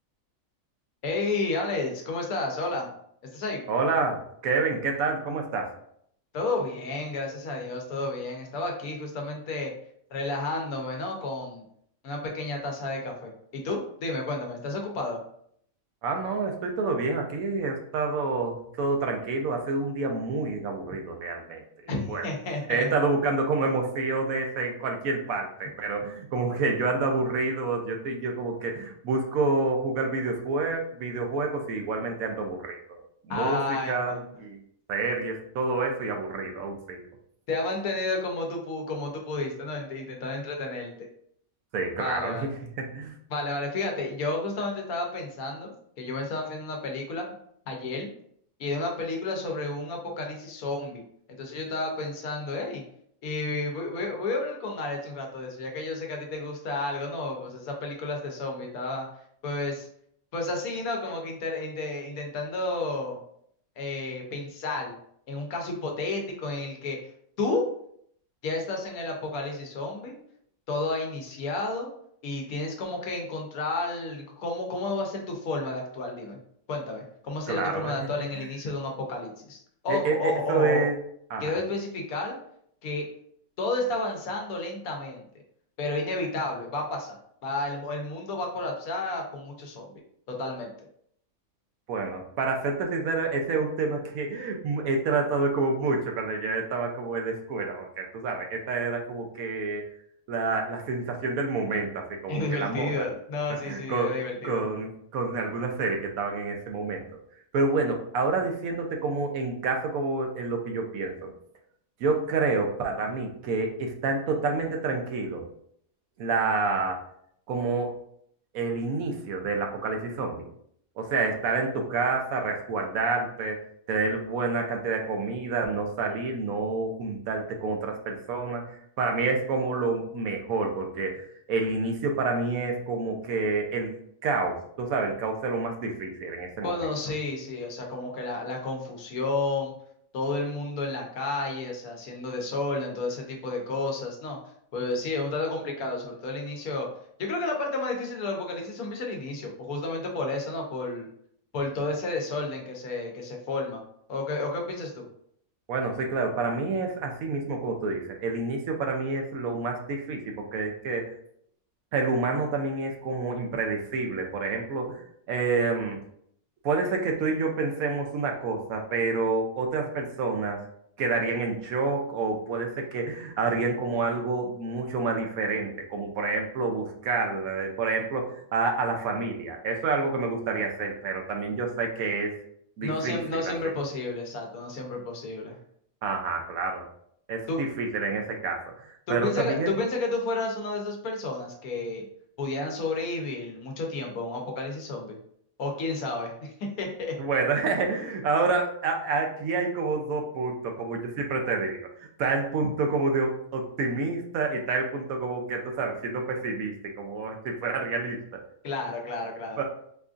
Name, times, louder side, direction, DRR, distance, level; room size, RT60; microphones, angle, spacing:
voice 1, 1.0-2.9 3.3-3.6 6.3-9.7 10.1-11.6 12.0-15.2 21.9-22.9 33.3-34.3 37.5-40.9 42.0-42.5 43.3-47.4 47.7-48.1 48.6-51.0 51.4-52.8 53.2-59.1 59.4-59.9 60.3-63.2 63.8-64.9 65.3-67.0 67.4-67.6 68.4-70.2 70.7-71.9 72.2-76.4 76.7-80.9 81.4-82.4 82.8-83.1 83.6-85.3 85.8-87.2 87.4-89.9 90.3-90.7 102.3-104.6 136.6-139.7 140.1-144.4 144.7-146.9 147.2-151.1 151.5-153.8 154.1-155.0 182.8-185.6 187.5-187.6 189.1-192.0 192.4-195.2 195.6-197.1 208.6-209.6, left 2 dB, 90° left, 1 dB, 1.3 m, -31 dB
voice 2, 3.7-5.7 16.0-22.2 22.7-34.6 34.9-37.1 41.7-42.5 42.8-43.1 77.5-77.9 78.3-78.5 79.9-80.9 81.3-81.5 91.9-99.9 100.3-103.1 103.6-104.2 104.4-107.0 107.5-111.3 112.0-115.4 116.2-117.0 117.5-117.9 118.5-120.4 121.0-123.6 123.9-128.7 129.0-133.9 134.2-136.9 155.7-161.1 161.9-166.0 166.6-170.6 171.0-182.3 182.8-183.7 186.0-186.8 187.3-189.7 197.2-201.8 202.2-208.4 209.6-209.7, right 3 dB, 80° right, 3 dB, 1.1 m, -28 dB
4.7 x 2.4 x 2.5 m, 0.67 s
omnidirectional pair, 1.5 m